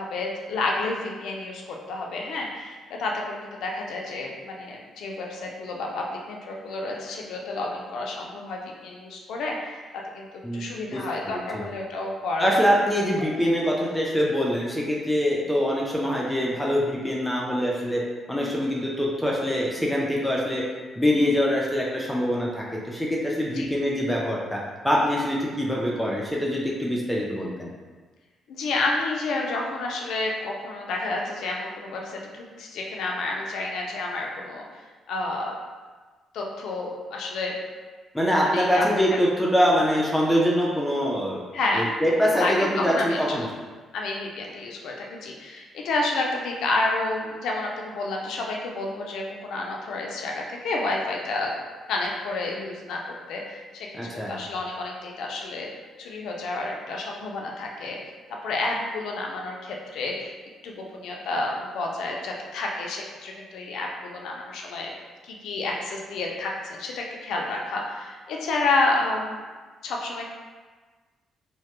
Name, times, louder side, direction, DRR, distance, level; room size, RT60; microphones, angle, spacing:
voice 1, 0.0-9.8 10.1-12.5 13.2-13.3 18.3-18.6 23.5-23.7 28.5-34.6 35.1-35.6 36.3-37.5 38.4-39.0 41.5-41.9 42.3-43.5 43.9-53.0 53.3-55.7 56.0-58.0 58.4-60.3 60.6-64.9 65.2-69.4 69.8-70.3, left 2 dB, 80° left, -1 dB, 0.3 m, -30 dB
voice 2, 10.4-11.6 12.4-18.0 18.3-20.6 21.0-24.6 24.8-27.7 38.1-41.4 41.7-43.5 53.9-54.4, equal, 5° left, -4 dB, 0.4 m, -24 dB
2.1 x 2.0 x 2.9 m, 1.4 s
cardioid pair, 90°, 0 cm